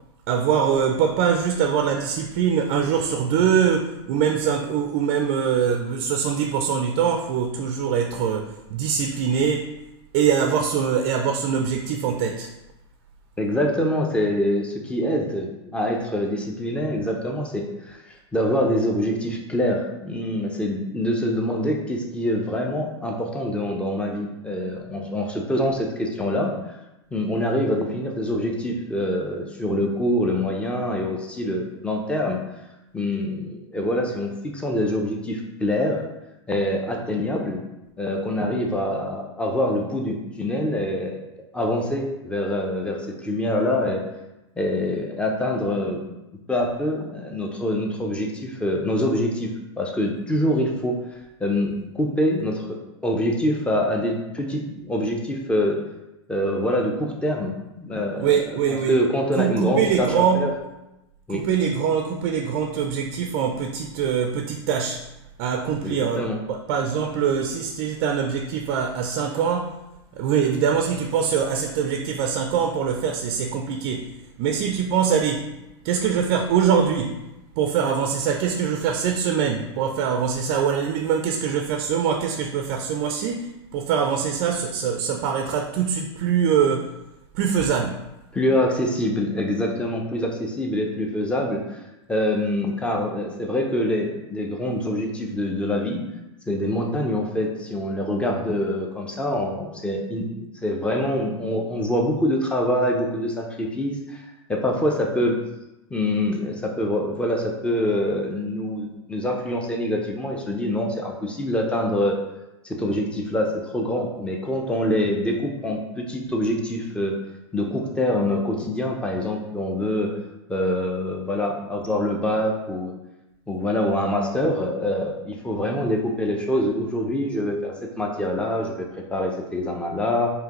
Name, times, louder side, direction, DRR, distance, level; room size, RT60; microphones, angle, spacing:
voice 1, 0.3-9.7 10.1-12.5 58.2-59.0 59.4-60.5 61.3-65.0 65.4-69.7 70.1-74.1 74.4-75.6 75.8-77.3 77.6-86.9 87.3-88.0, right 7 dB, 50° right, 4 dB, 0.5 m, -23 dB
voice 2, 13.4-26.8 27.1-32.4 32.9-36.0 36.5-37.6 38.0-41.2 41.5-44.0 44.6-46.1 46.5-52.8 53.0-55.8 56.3-60.5 61.3-61.4 65.8-66.4 88.3-91.8 92.1-96.0 96.5-104.2 104.5-105.4 105.9-112.2 112.6-117.2 117.5-120.1 120.5-122.9 123.5-130.3, left 1 dB, 5° left, 1 dB, 0.7 m, -25 dB
4.7 x 2.8 x 3.0 m, 0.96 s
hypercardioid pair, 115°, 15 cm